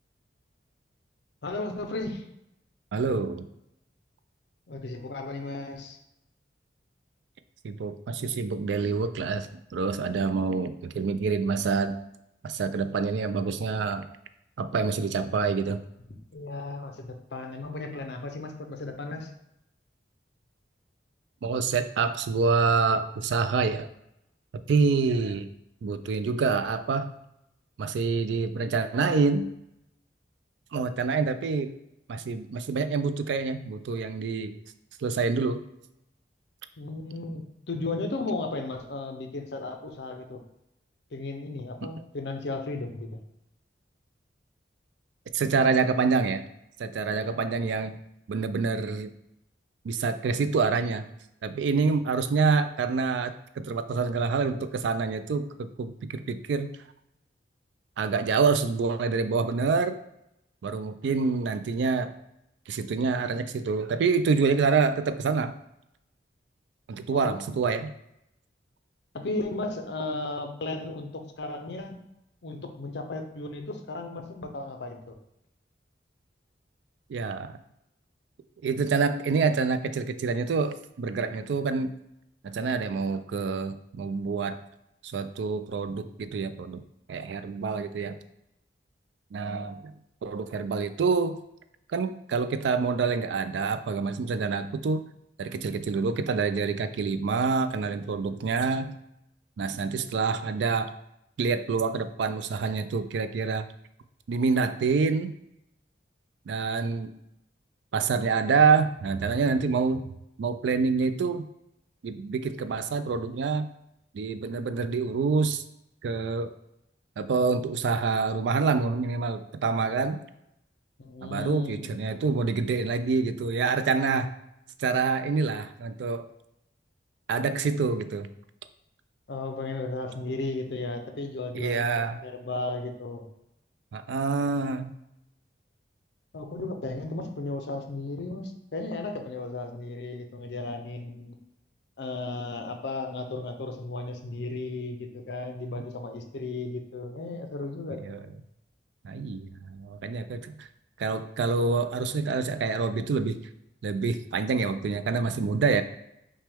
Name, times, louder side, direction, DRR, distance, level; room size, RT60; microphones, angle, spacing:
voice 1, 1.4-2.3 4.7-6.0 16.3-19.3 36.8-40.4 41.1-43.2 47.1-47.3 67.1-67.4 69.1-72.0 72.4-75.2 121.0-121.9 129.3-133.2 136.3-141.4 142.0-148.0, left 2 dB, 65° left, 5 dB, 0.6 m, -35 dB
voice 2, 2.9-3.5 7.6-12.0 12.4-14.1 14.6-15.8 21.4-23.9 24.5-25.5 25.8-27.1 27.8-29.5 30.7-31.8 32.1-34.6 35.0-35.6 45.3-46.4 46.8-48.0 48.3-49.1 49.8-51.0 51.4-56.7 58.0-60.0 60.6-62.1 62.7-65.6 66.9-67.9 77.1-77.5 78.6-82.0 82.4-84.6 85.0-86.8 87.1-88.2 89.3-89.9 90.2-91.4 91.9-95.1 95.4-98.9 99.6-100.9 101.4-103.7 104.3-105.3 106.5-107.1 107.9-110.1 110.4-111.5 112.0-113.7 114.1-115.6 116.0-116.5 117.2-120.2 121.2-124.3 124.8-126.3 127.3-128.3 131.5-132.2 133.9-134.9 148.0-148.2 149.0-150.7 151.0-153.4 153.8-155.8, right 4 dB, 75° right, 11 dB, 0.3 m, -27 dB
5.9 x 2.2 x 3.4 m, 0.81 s
head